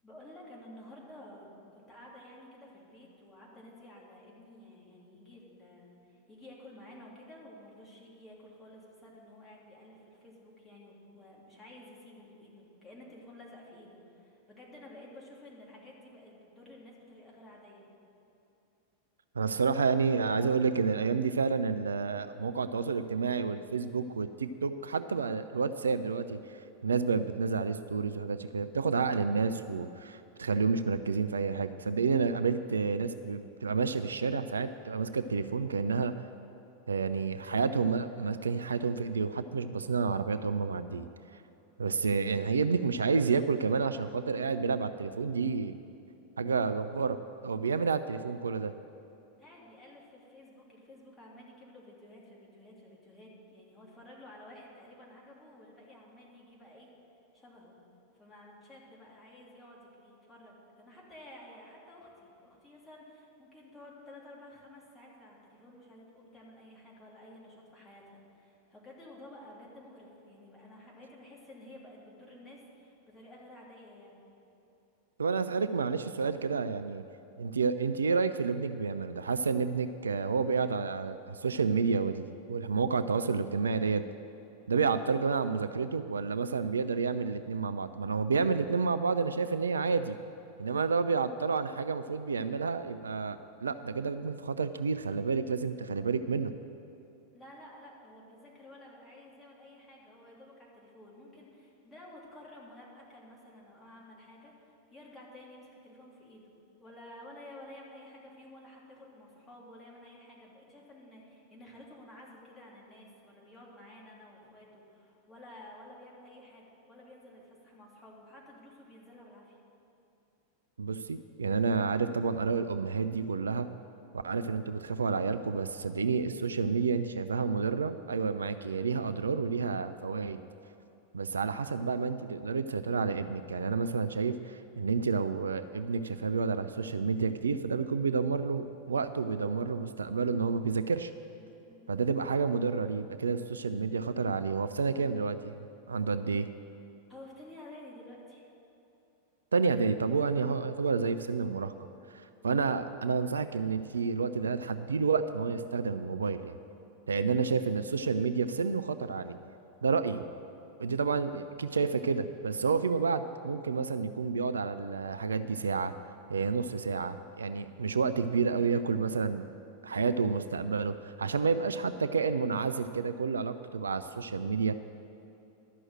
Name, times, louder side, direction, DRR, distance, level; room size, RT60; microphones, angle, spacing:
voice 1, 0.0-17.9 49.4-56.9 57.3-57.8 58.2-74.2 97.3-106.5 106.8-119.6 141.6-141.9 147.1-148.5, left 1 dB, 10° left, -4 dB, 2.7 m, -52 dB
voice 2, 19.4-36.2 36.9-41.1 41.3-41.4 41.8-45.8 46.4-48.7 75.2-77.0 77.4-84.0 84.7-90.2 90.6-96.5 120.8-123.7 124.1-130.4 131.1-141.1 141.9-145.6 145.9-146.5 149.5-151.7 152.1-156.6 157.1-159.4 159.8-160.2 160.8-165.9 166.3-169.5 169.8-174.7, right 5 dB, 70° right, 12 dB, 0.3 m, -30 dB
12.0 x 6.2 x 7.6 m, 2.8 s
figure-of-eight pair, 90°, 0 cm